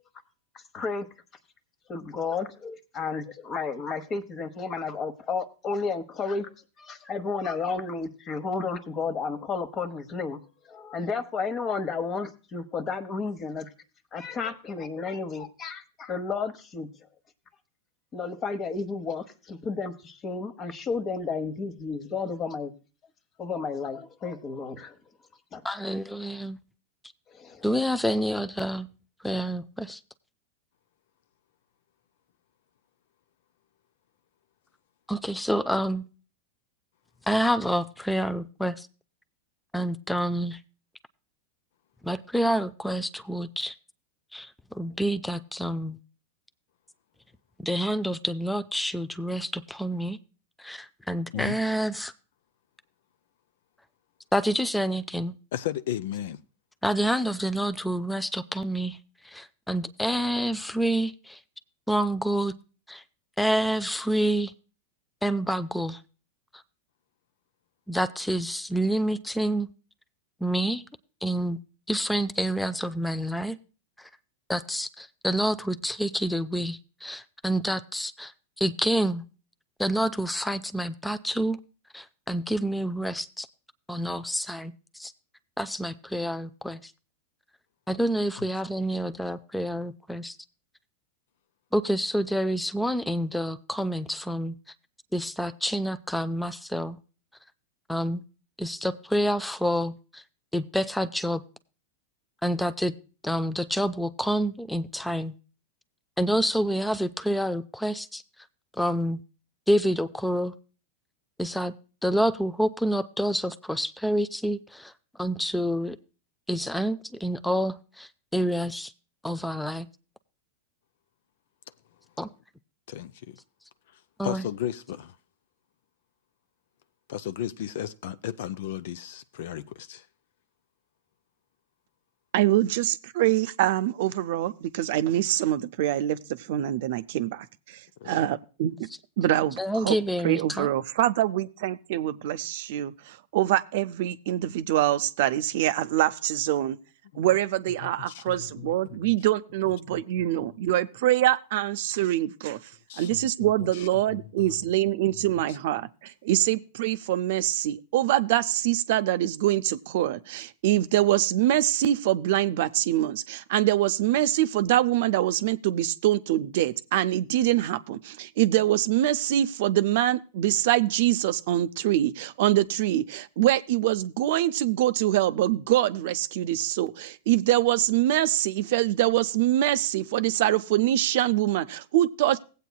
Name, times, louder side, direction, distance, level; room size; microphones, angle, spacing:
voice 1, 0.7-1.1 1.9-6.5 6.8-10.4 10.6-13.7 14.1-16.9 18.1-22.7 23.4-25.0 25.5-25.6 27.3-27.7, left 4 dB, 30° left, 1.0 m, -32 dB
voice 2, 25.6-26.6 27.6-28.9 29.2-30.0 35.1-36.0 37.3-38.9 39.7-40.6 42.0-43.8 44.3-46.0 47.6-50.2 50.6-52.1 54.3-55.4 56.8-59.0 59.2-61.4 61.9-62.5 62.9-63.0 63.4-64.5 65.2-66.0 67.9-69.7 70.4-70.8 71.2-71.6 71.9-73.6 74.0-74.1 74.5-78.3 78.6-79.2 79.8-81.6 81.9-83.5 83.9-85.1 85.6-86.9 87.9-90.4 91.7-94.6 95.1-97.0 97.9-98.2 98.6-100.2 100.5-101.4 102.4-102.9 103.2-105.4 106.2-108.2 108.8-109.2 109.7-110.5 111.4-111.7 112.0-114.9 115.2-116.0 116.5-118.9 119.2-119.9 122.2-122.3 124.2-124.4 139.6-140.7, equal, 5° left, 0.4 m, -28 dB
voice 3, 55.5-56.4 88.4-88.5 122.9-123.4 123.9-125.2 127.1-130.1 132.6-132.7 138.0-138.2 147.1-147.3 147.8-148.7 149.0-149.2 149.9-150.5 152.9-154.6 155.0-155.2 155.5-155.6, left 11 dB, 70° left, 0.4 m, -35 dB
voice 4, 132.3-136.2 136.5-137.8 138.1-138.7 139.2-140.0 140.2-146.8 147.2-152.6 153.0-182.4, right 14 dB, 65° right, 0.4 m, -24 dB
17.5 x 8.2 x 2.3 m
hypercardioid pair, 105°, 0 cm